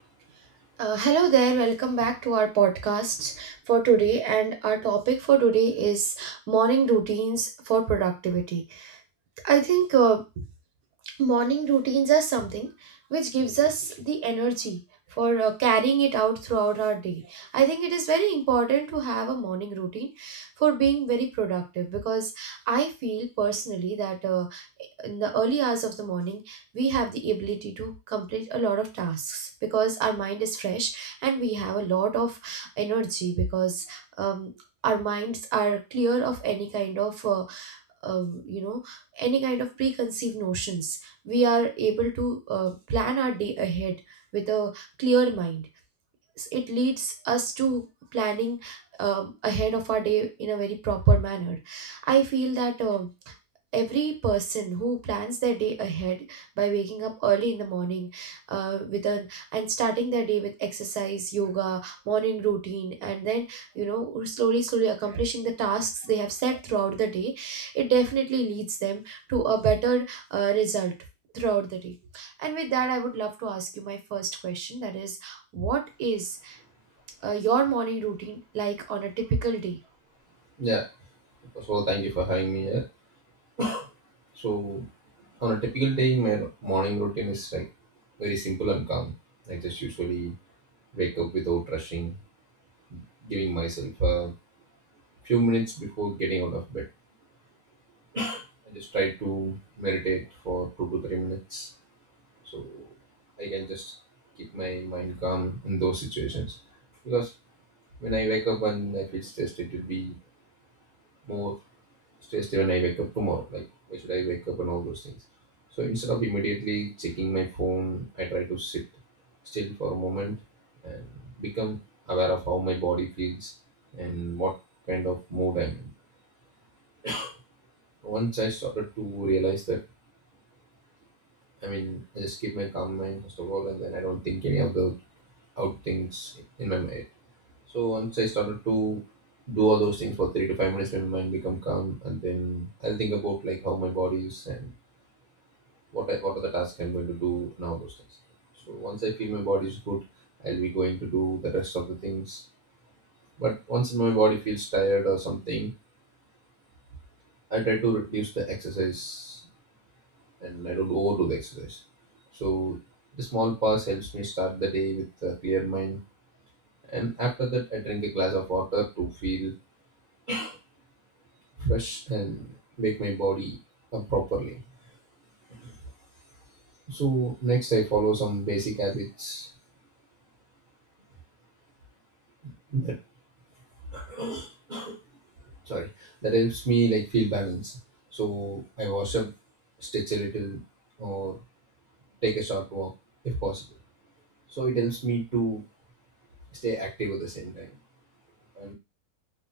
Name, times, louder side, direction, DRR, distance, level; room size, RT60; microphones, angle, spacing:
voice 1, 0.8-9.0 9.4-10.4 11.2-14.8 15.2-24.6 25.0-34.5 34.8-44.0 44.3-45.7 46.4-47.9 48.1-53.3 53.7-70.9 71.3-76.6 77.2-79.8, right 6 dB, 85° right, 6 dB, 1.2 m, -26 dB
voice 2, 81.5-82.9 83.6-83.9 84.3-84.9 85.4-87.6 88.2-89.1 89.5-90.3 90.9-92.2 92.9-94.3 95.2-96.8 98.1-101.7 102.5-102.8 103.4-103.9 104.5-106.5 107.0-107.3 108.0-110.2 111.3-111.6 112.3-115.2 115.8-118.8 119.5-120.4 120.8-121.1 121.4-121.8 122.1-123.5 123.9-124.5 124.9-125.9 127.0-127.4 128.0-129.8 131.6-134.9 135.6-136.3 136.6-137.0 137.7-139.0 139.5-144.7 145.9-147.9 148.7-150.0 150.4-152.4 153.4-155.7 157.5-159.4 160.4-161.8 162.4-162.8 163.1-166.0 166.9-169.5 170.3-170.6 171.6-172.5 172.8-173.6 173.9-174.6 175.5-175.7 176.9-179.5 182.4-183.0 183.9-185.0 185.7-187.7 188.1-189.3 189.8-190.6 191.0-191.4 192.2-192.9 193.2-193.6 194.6-195.6 196.6-197.7 198.6-198.7, right 3 dB, 40° right, -4 dB, 0.8 m, -28 dB
2.9 x 2.1 x 2.6 m, 0.25 s
omnidirectional pair, 1.6 m